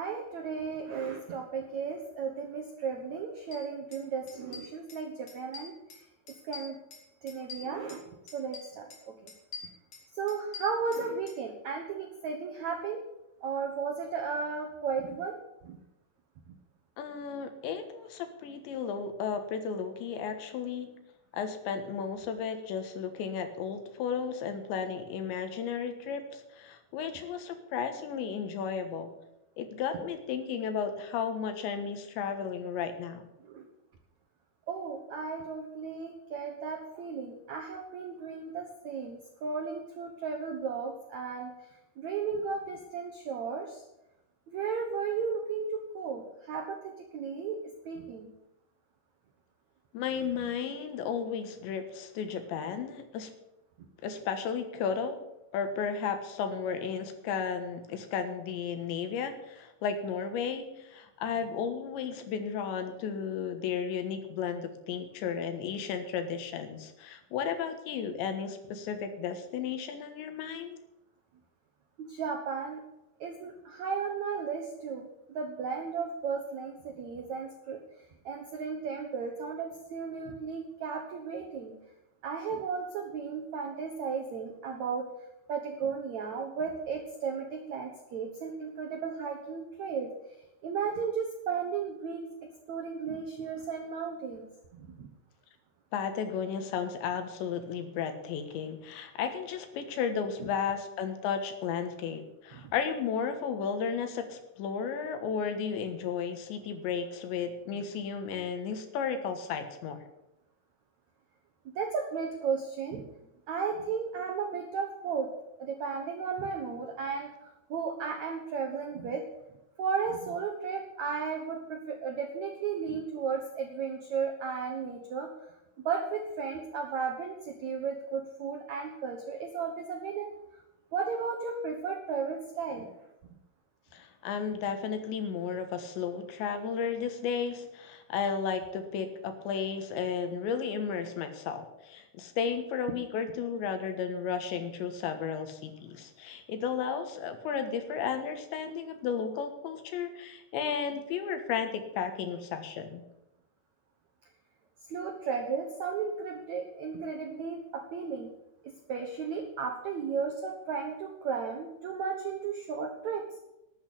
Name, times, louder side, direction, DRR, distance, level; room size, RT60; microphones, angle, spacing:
voice 1, 0.0-5.8 6.4-6.8 7.2-8.0 8.3-9.3 10.1-13.0 13.4-15.4 15.6-15.8 33.4-33.7 34.7-41.5 42.0-43.8 44.5-47.6 47.8-48.3 50.1-50.2 72.0-72.8 73.2-77.8 78.2-81.7 82.2-85.1 85.5-90.1 90.6-92.2 92.7-94.4 94.7-95.1 100.4-100.5 102.5-102.7 111.7-113.1 113.5-115.3 115.6-119.2 119.8-125.3 125.8-130.3 130.9-132.9 133.3-133.4 154.9-158.3 158.6-163.3, right 6 dB, 80° right, 4 dB, 1.6 m, -34 dB
sound 1, 3.5-3.6 3.9-4.0 4.3-5.0 5.3-6.0 6.3-8.0 8.3-9.0 9.3-11.4, left 5 dB, 45° left, 4.4 m, -45 dB
voice 2, 17.0-20.9 21.3-29.1 29.6-33.2 49.9-53.3 54.0-55.2 55.5-70.8 95.9-110.0 133.9-153.0, left 7 dB, 80° left, 8 dB, 3.6 m, -34 dB
13.0 x 8.2 x 8.4 m, 0.90 s
omnidirectional pair, 5.1 m